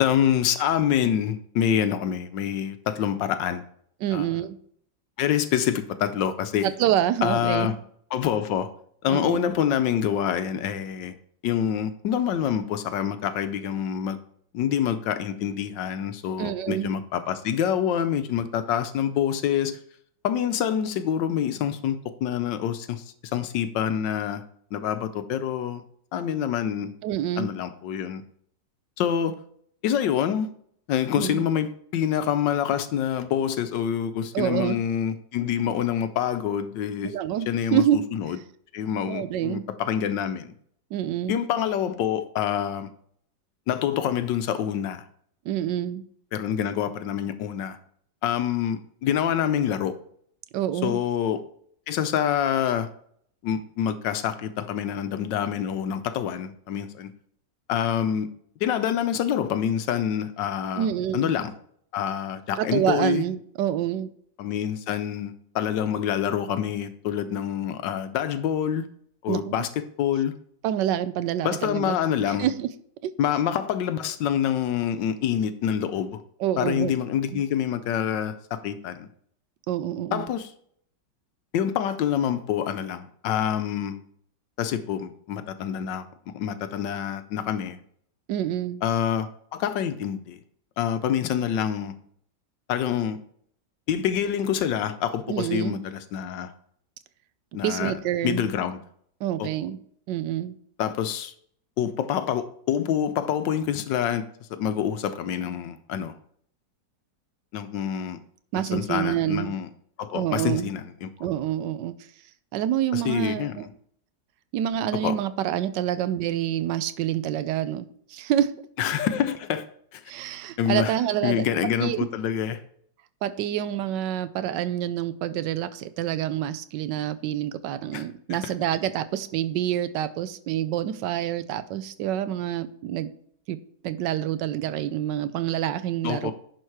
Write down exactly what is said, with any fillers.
Um, sa amin may ano kami, may tatlong paraan. Ah, Mm. very specific po, tatlo kasi, Tatlo, ah, okey. ah opo, opo. Ang Mm. una po naming gawain, eh, yung normal naman po sa magkakaibigang mag hindi magkaintindihan. So, medyo Mm. magpapasigawan, medyo magtataas ng boses, paminsan siguro may isang suntok na na o isang isang sipa na nababato, pero sa'min naman ano Mm. lang po yun. So, isa yun, eh, kung sino Mm. man may pinakamalakas na boses o kung sino mang Oo. hindi maunang mapagod, eh, Ay naku. siya na yung masusunod, siya yung mau Okey. papakinggan namin. Mm. Yung pangalawa po, ah, natuto kami dun sa una. Mm. Pero ang ginagawa pa rin namin yung una, um, ginawa naming laro. So, Oo. isa sa m magkasakitan kami na ng damdamin o ng katawan paminsan, um, dinadaan namin sa laro. Paminsan, ah, ano Mm. lang, ah, Jack and Katuwaan, Poy. oo. Paminsan talagang maglalaro kami tulad ng, ah, dodgeball or Naku. basketball. Pang-lalaking pan-lalaki Basta talaga. maano lang, ma makapaglabas lang ng init ng loob Oo, para hindi o ma hindi kami magkasakitan. Oo, oo. Tapos, yung pangatlo naman po ano lang, um, kasi po matatanda na matatanda na kami, Mm. ah, pagkakaintindi. Ah, paminsan na lang talagang pipigilin ko sila. Ako po kasi yung Mm. madalas na na Peacemaker. middle ground, opo. Okey, mm. Tapos u papapa upo papaupuin ko sila sa mag-uusap kami ng ano ng masinsinan, Masinsinan. ng opo, Oo. masinsinan, yun po. Oo, oo. Alam mo yung Kasi mga yun yung mga ano, yung mga Opo. paraan niyo talagang very masculine talaga 'no. Um, Halatang halata ga gano'n po pati talaga, eh. pati yung mga paraan niyo ng pagre-relax, eh, talagang masculine na feeling ko parang nasa dagat tapos may beer, tapos may bonfire, tapos 'di ba mga nagpi naglalaro talaga kayo ng mga pang-lalaking laro. Opo.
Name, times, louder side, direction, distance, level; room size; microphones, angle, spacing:
voice 1, 0.0-3.6 4.1-4.3 5.2-6.7 7.2-7.7 8.1-8.7 9.0-11.1 11.4-14.2 14.5-19.8 20.2-23.0 23.3-24.4 24.7-25.8 26.1-26.9 27.4-28.2 29.0-29.4 29.8-30.5 30.9-37.1 37.5-37.8 38.1-38.4 38.7-40.5 41.3-42.9 43.7-45.0 46.3-47.8 48.2-50.0 50.8-51.4 51.9-52.9 53.4-57.1 57.7-58.3 58.6-61.5 61.9-63.2 64.4-68.8 69.2-70.4 71.4-72.5 73.2-76.2 76.6-79.1 80.1-80.5 81.5-84.0 84.6-86.1 86.3-87.8 88.8-90.4 90.8-91.9 92.7-93.2 93.9-96.5 97.5-97.9 98.2-98.8 99.4-99.5 100.8-101.3 101.8-104.2 104.5-106.2 107.5-108.2 108.5-109.7 110.0-111.3 112.9-113.5 115.0-115.1 118.8-119.7 119.9-120.0 120.6-120.9 121.2-122.6 127.9-128.0 128.3-128.5 136.0-136.3, left 9 dB, 80° left, 1.3 m, -26 dB
voice 2, 4.0-4.6 6.6-7.8 9.1-9.4 16.4-16.9 27.0-27.5 31.2-31.4 34.3-34.8 37.1-38.0 39.0-39.6 40.9-41.3 45.4-46.0 50.5-51.0 60.8-61.3 62.6-64.1 69.3-69.5 70.6-72.0 72.4-72.7 73.0-73.1 76.4-76.9 77.3-77.4 79.7-80.3 88.3-88.8 95.3-95.8 97.6-98.5 99.2-99.8 100.1-100.5 108.5-109.5 110.1-110.7 111.2-111.9 112.5-113.7 114.5-118.5 120.1-121.5 121.8-122.1 123.2-133.1 133.5-133.6 133.8-136.3, right 11 dB, 75° right, 1.3 m, -27 dB
11.0 x 4.6 x 4.7 m
omnidirectional pair, 1.9 m